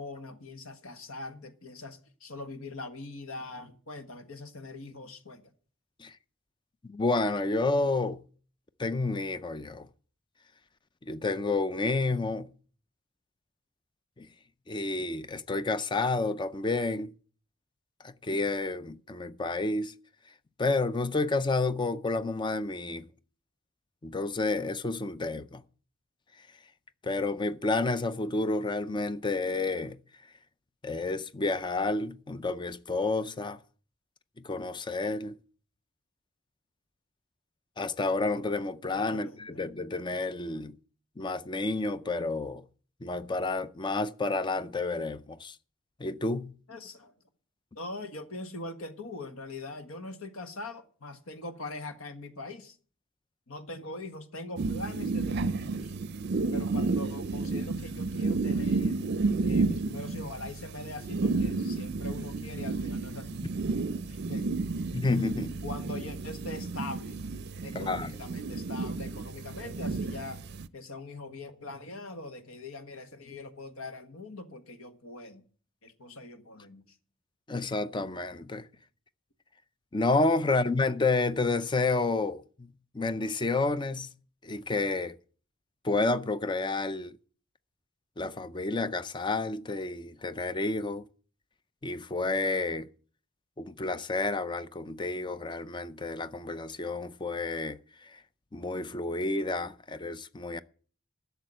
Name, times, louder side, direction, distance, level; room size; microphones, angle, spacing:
voice 1, 0.0-5.4 39.1-39.6 46.7-47.1 47.7-52.8 53.5-55.9 56.5-59.0 59.4-63.4 64.1-64.5 65.6-67.2 67.6-70.4 70.7-75.4 75.8-76.9 80.5-80.6, left 2 dB, 80° left, 1.5 m, -42 dB
voice 2, 6.8-8.2 8.8-9.9 11.0-12.5 14.2-14.3 14.7-17.1 18.0-19.9 20.6-23.1 24.0-25.6 27.0-30.0 30.8-33.6 34.4-35.4 37.8-40.8 41.2-42.6 43.0-45.6 46.0-46.5 64.9-65.6 67.7-68.1 77.5-78.7 79.9-82.7 82.9-84.1 84.4-85.2 85.8-87.1 88.2-91.1 91.8-92.9 93.6-98.2 98.5-100.6, left 3 dB, 20° left, 0.5 m, -30 dB
sound 1, 54.6-70.7, right 3 dB, 50° right, 0.5 m, -31 dB
12.0 x 7.0 x 8.9 m
head